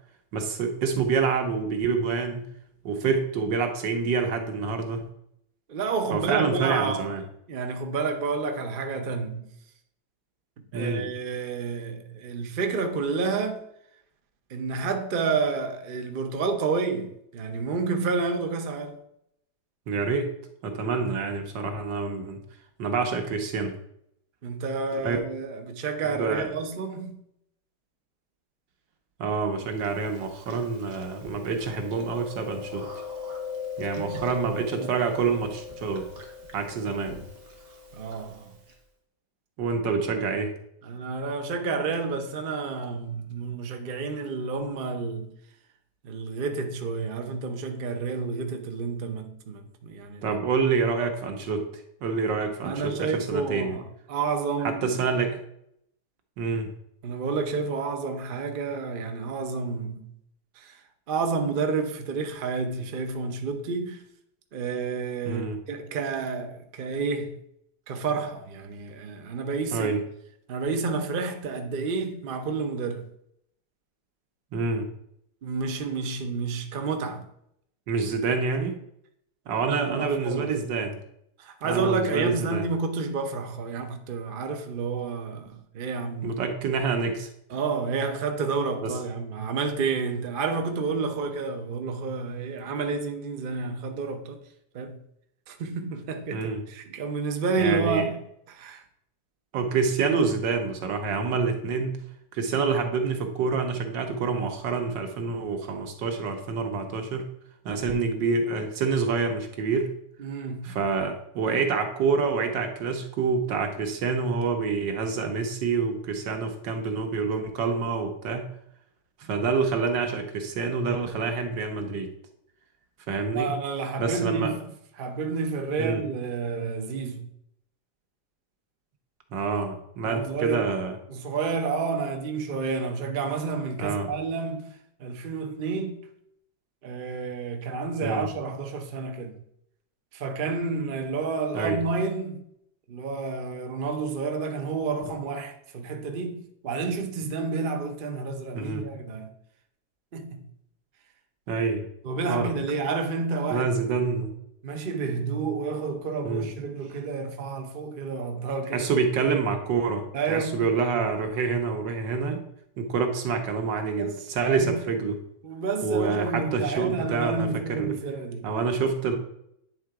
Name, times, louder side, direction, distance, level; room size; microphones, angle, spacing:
voice 1, 0.3-2.5 2.8-5.0 6.1-7.2 10.7-11.1 19.9-20.3 20.6-22.4 22.8-23.7 25.0-25.2 26.1-26.5 29.2-32.9 33.8-36.1 36.5-37.2 39.6-40.5 50.2-51.6 52.0-53.8 54.6-55.4 56.4-56.7 65.2-65.6 69.7-70.0 74.5-74.9 77.9-78.8 79.5-81.0 81.6-82.6 86.2-87.3 88.8-88.9 96.3-96.6 97.6-98.0 99.5-102.0 102.3-107.3 107.6-109.9 110.6-118.5 119.3-122.1 123.1-123.5 124.0-124.5 125.8-126.0 129.3-131.0 133.8-134.1 138.0-138.3 141.5-141.8 148.5-148.8 151.5-151.8 152.3-152.5 153.5-154.3 156.2-156.5 158.7-162.4 162.8-165.2 165.8-167.9 168.4-169.2, right 5 dB, 85° right, 1.6 m, -27 dB
voice 2, 5.7-7.2 7.5-9.5 10.7-13.7 14.5-19.0 24.4-27.2 34.0-34.2 34.8-34.9 37.9-38.5 40.8-45.3 46.0-50.4 52.6-55.0 57.0-60.1 60.6-60.8 61.1-64.0 64.5-67.4 67.9-69.9 70.5-73.1 75.4-77.3 79.7-80.5 81.4-86.4 87.5-94.4 94.7-95.0 95.5-98.8 110.2-110.8 123.3-127.3 130.0-130.7 131.1-136.1 136.8-139.4 140.1-142.4 142.9-149.3 150.1-150.5 152.0-153.7 154.6-158.9 160.1-160.8 164.0-164.1 164.6-164.8 165.4-168.6, right 4 dB, 65° right, 0.5 m, -30 dB
Chewing mastication, 29.8-38.7, left 5 dB, 40° right, 1.0 m, -40 dB
8.8 x 3.8 x 4.6 m
omnidirectional pair, 1.9 m